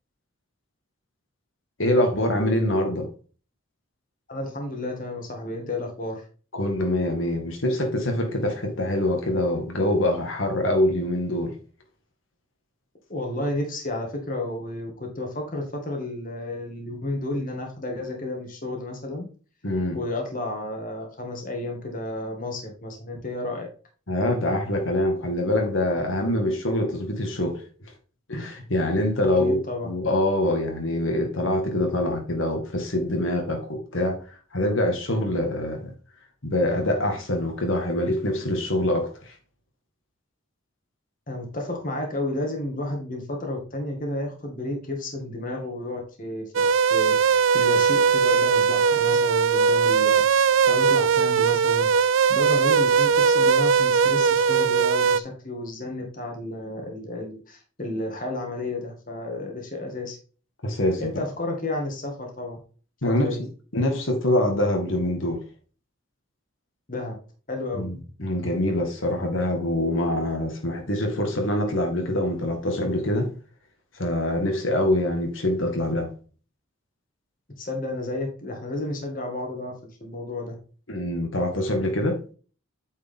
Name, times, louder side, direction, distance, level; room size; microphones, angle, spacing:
voice 1, 1.8-3.1 6.5-11.6 19.6-20.0 24.1-27.6 28.3-34.2 34.5-35.9 36.4-39.3 60.6-61.0 63.0-63.4 63.7-65.4 67.7-73.3 73.9-76.1 80.9-82.2, left 1 dB, 75° left, 2.1 m, -24 dB
voice 2, 4.3-6.3 13.1-19.3 19.9-23.7 29.2-29.9 41.3-60.2 61.0-62.6 63.1-63.4 66.9-67.1 67.5-67.9 77.6-80.6, left 2 dB, 40° left, 1.9 m, -32 dB
sound 1, 46.5-55.2, right 6 dB, 75° right, 0.4 m, -20 dB
8.8 x 5.0 x 3.7 m
head